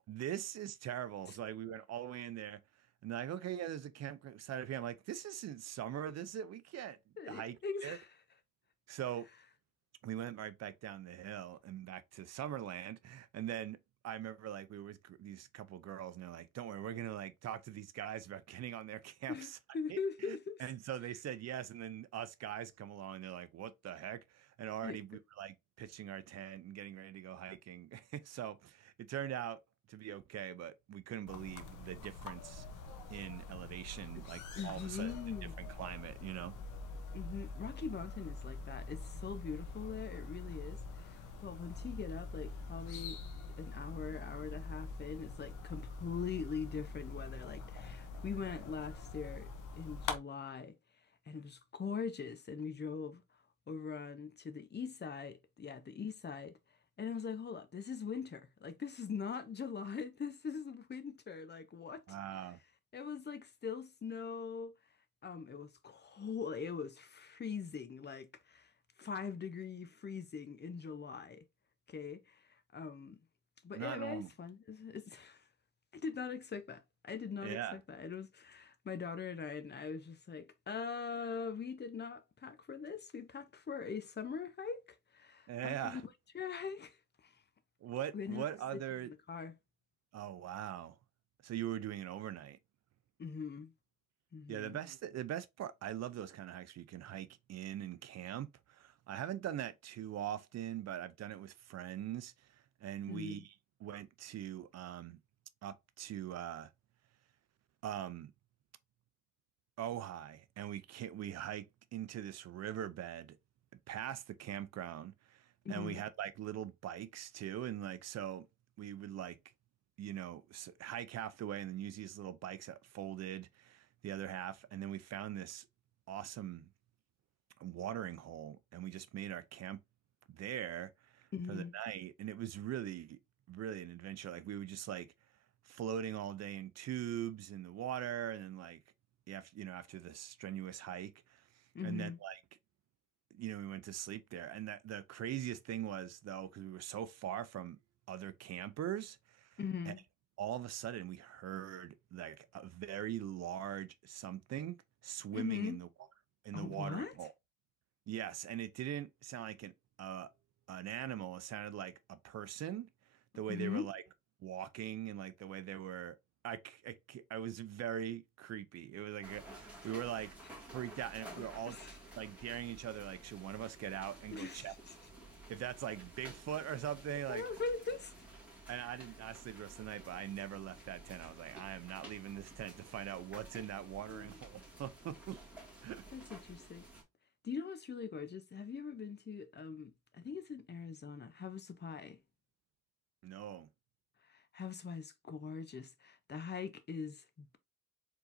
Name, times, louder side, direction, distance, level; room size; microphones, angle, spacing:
voice 1, 0.1-2.6 3.0-7.0 7.3-7.6 7.8-8.0 8.9-9.3 10.0-13.8 14.0-19.5 19.9-29.6 29.9-32.7 33.1-35.1 35.4-36.6 62.1-62.6 73.8-74.3 77.4-77.8 85.5-86.0 87.8-89.1 90.1-91.0 91.4-92.6 94.5-103.5 103.8-105.2 105.6-106.7 107.8-108.3 109.8-113.4 113.9-118.5 118.8-119.4 120.0-125.7 126.1-126.7 127.6-129.8 130.3-133.2 133.5-135.1 135.6-138.8 139.3-141.4 141.8-142.4 143.3-147.8 148.1-149.6 149.9-150.0 150.4-155.9 156.4-157.3 158.1-159.7 160.0-160.3 160.7-164.0 164.4-166.2 166.4-171.8 172.2-174.7 175.5-177.4 178.7-185.4 185.8-186.0 193.2-193.7, right 11 dB, 60° right, 0.6 m, -42 dB
voice 2, 7.2-8.1 19.3-20.6 24.8-25.0 34.1-34.2 34.6-35.6 37.1-43.2 43.6-49.5 49.8-50.8 51.3-53.2 53.7-56.6 57.0-62.0 62.9-64.7 65.2-68.7 69.0-71.4 71.9-73.2 73.6-75.4 75.9-84.9 85.1-86.0 86.3-87.3 88.1-88.4 88.7-89.6 93.2-93.7 94.3-94.8 103.1-103.4 115.6-116.0 131.3-131.7 141.7-142.2 149.6-150.0 155.3-155.8 156.5-157.1 163.5-163.9 171.4-172.0 174.3-174.9 177.3-178.3 184.1-184.4 186.1-186.9 187.4-192.2 194.3-197.6, left 6 dB, 35° left, 0.8 m, -42 dB
sound 1, 31.3-50.2, left 3 dB, 80° left, 1.0 m, -45 dB
sound 2, 169.2-187.0, right 1 dB, 5° right, 2.2 m, -54 dB
4.5 x 3.9 x 2.6 m
cardioid pair, 90°, 30 cm